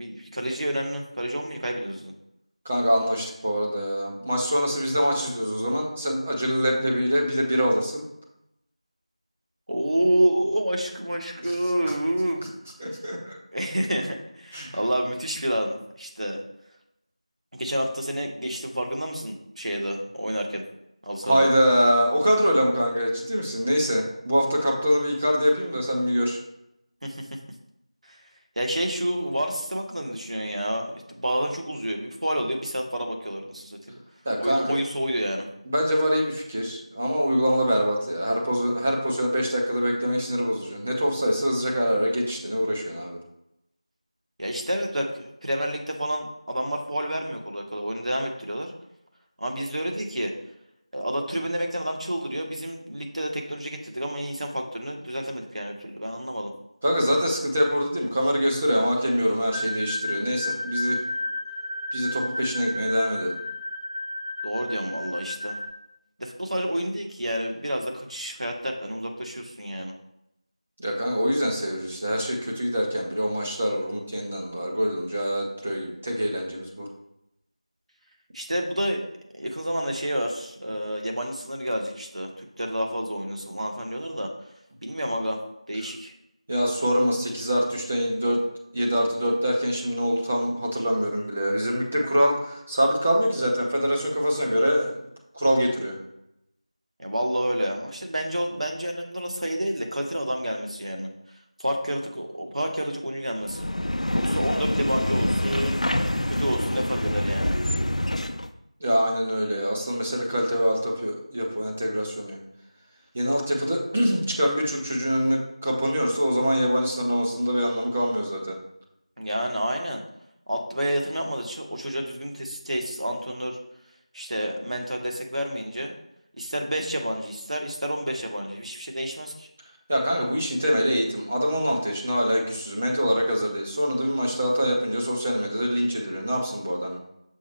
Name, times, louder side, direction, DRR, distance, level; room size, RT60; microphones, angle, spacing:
voice 1, 0.0-2.1 9.7-12.5 13.5-16.4 17.5-20.6 21.0-21.5 27.0-27.3 28.1-28.2 28.6-34.0 34.4-35.5 44.4-48.7 49.4-50.3 50.9-56.5 64.4-65.6 66.2-69.9 78.3-79.0 79.3-84.3 84.8-85.4 85.7-86.1 97.0-101.1 101.6-103.7 104.1-105.8 106.3-107.5 119.2-120.0 120.5-123.6 124.1-125.9 126.4-129.5, equal, 70° right, 1 dB, 1.4 m, -29 dB
voice 2, 2.7-8.1 11.4-11.5 12.8-13.4 14.5-14.8 21.2-26.4 34.3-34.8 35.7-43.2 56.8-61.0 61.9-63.3 70.8-76.9 86.5-88.4 88.7-95.0 95.3-96.0 108.8-112.4 113.1-118.6 129.9-137.0, equal, 10° right, -2 dB, 0.4 m, -24 dB
sound 1, 59.5-65.7, left 2 dB, 45° left, 0.8 m, -32 dB
sound 2, 103.4-108.5, left 1 dB, 85° left, 0.6 m, -26 dB
6.2 x 5.0 x 3.3 m, 0.81 s
figure-of-eight pair, 175°, 4 cm